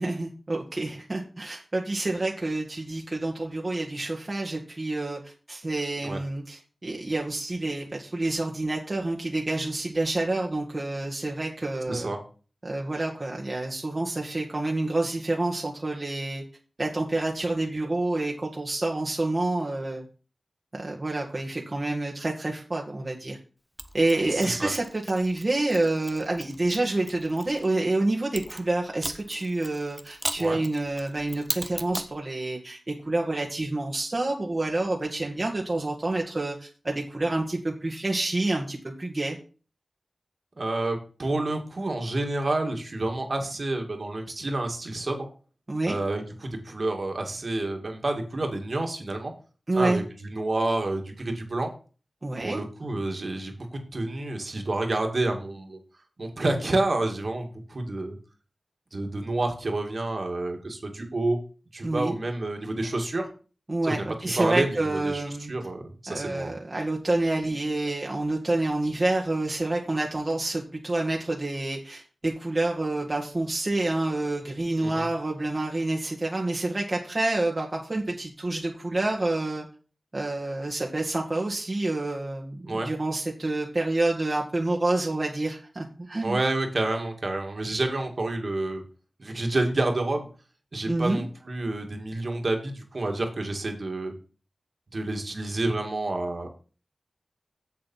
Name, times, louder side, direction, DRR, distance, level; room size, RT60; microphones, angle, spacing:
voice 1, 0.0-12.1 12.6-16.4 16.8-20.1 20.7-23.4 23.9-39.4 45.7-46.0 49.7-50.0 52.2-52.6 61.8-62.1 63.7-65.5 66.1-79.6 80.1-86.4 90.9-91.2, right 2 dB, 35° right, -1 dB, 1.7 m, -28 dB
voice 2, 11.9-12.2 24.3-24.7 30.4-30.6 40.6-45.3 45.9-49.3 49.7-51.7 52.4-53.7 53.9-55.8 56.2-58.2 58.9-61.4 61.7-63.2 63.8-64.0 64.4-65.2 65.5-66.5 74.8-75.1 82.6-82.9 86.2-88.8 89.2-90.3 90.7-94.1 94.9-96.5, right 2 dB, 55° right, 3 dB, 2.2 m, -29 dB
Mechanisms, 23.8-27.6 28.3-32.2, equal, ahead, 0.8 m, -38 dB
7.7 x 7.3 x 5.6 m, 0.38 s
wide cardioid pair, 65°, 0 cm